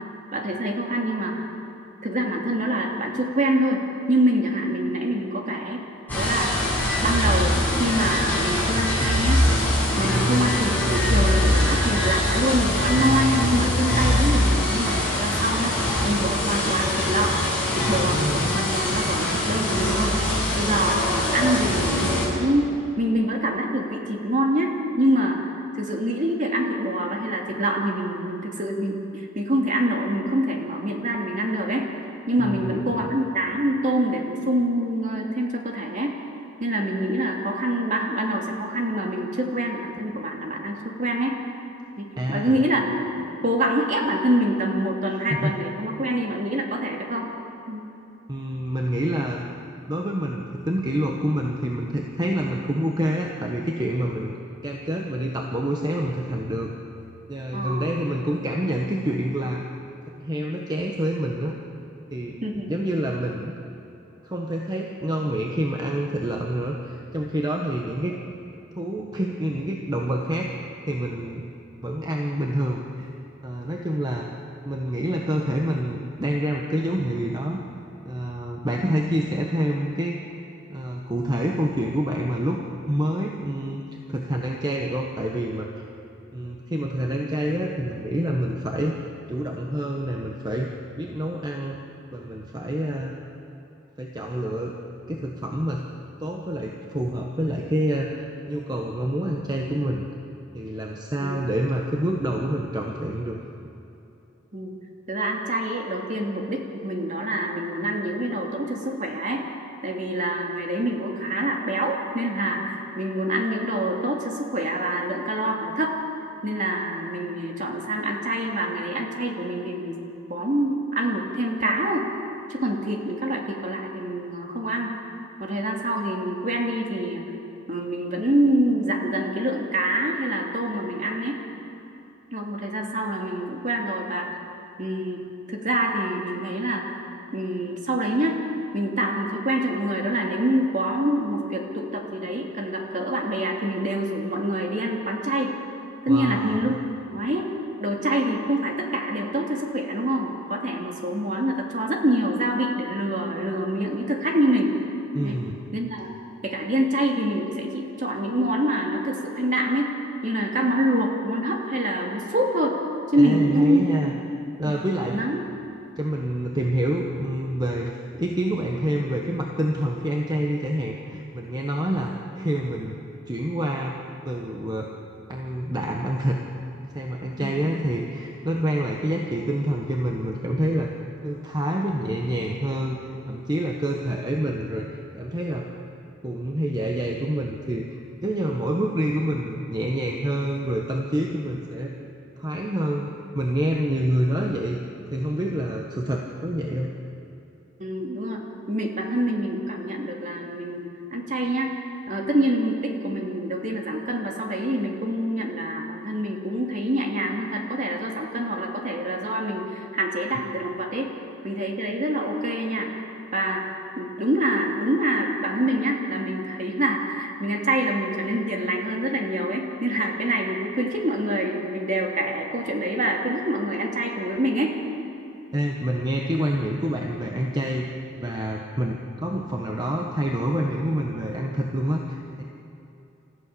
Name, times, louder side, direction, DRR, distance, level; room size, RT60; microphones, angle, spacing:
voice 1, 0.3-1.4 2.0-3.8 4.1-5.9 6.1-6.7 7.0-9.4 10.0-15.8 16.0-17.3 17.8-20.2 20.5-31.9 32.3-36.1 36.6-41.4 42.0-47.3 47.7-47.8 57.5-58.0 62.4-62.7 101.2-101.4 104.5-104.8 105.1-109.4 109.8-115.9 116.4-120.0 120.3-122.1 122.5-124.9 125.4-127.2 127.7-131.4 132.3-134.4 134.8-135.2 135.5-136.9 137.3-138.4 138.7-145.6 146.0-146.7 147.1-147.5 147.8-154.7 155.2-155.4 155.7-156.1 156.4-159.9 160.2-162.8 163.1-163.9 164.6-164.7 165.1-165.5 177.4-177.6 197.8-198.4 198.7-201.7 202.1-211.1 211.4-212.9 213.3-213.6 214.0-224.8, right 1 dB, 40° right, 1 dB, 2.7 m, -25 dB
sound 1, 6.1-22.2, left 1 dB, 10° left, 6.7 m, -23 dB
voice 2, 17.9-18.6 32.4-33.1 42.2-42.6 45.3-45.5 48.3-49.4 49.9-54.3 54.6-56.7 57.3-59.6 60.1-61.6 62.1-62.4 62.7-63.5 64.2-68.2 68.7-71.4 71.8-73.1 73.4-74.3 74.6-77.6 78.0-80.2 80.7-82.6 82.9-83.8 84.1-85.8 86.3-90.7 91.0-91.8 92.1-93.1 94.0-94.7 95.1-95.8 96.2-100.1 100.5-103.4 146.1-146.6 155.1-155.6 163.1-164.1 164.6-165.2 166.0-173.0 173.3-173.9 174.2-174.9 175.3-176.4 176.9-180.9 181.2-184.9 185.1-185.7 186.2-191.9 192.4-194.8 195.1-196.9 225.5-227.9 228.2-232.4, equal, 20° right, 0 dB, 1.3 m, -27 dB
29.5 x 14.5 x 6.9 m, 2.9 s
head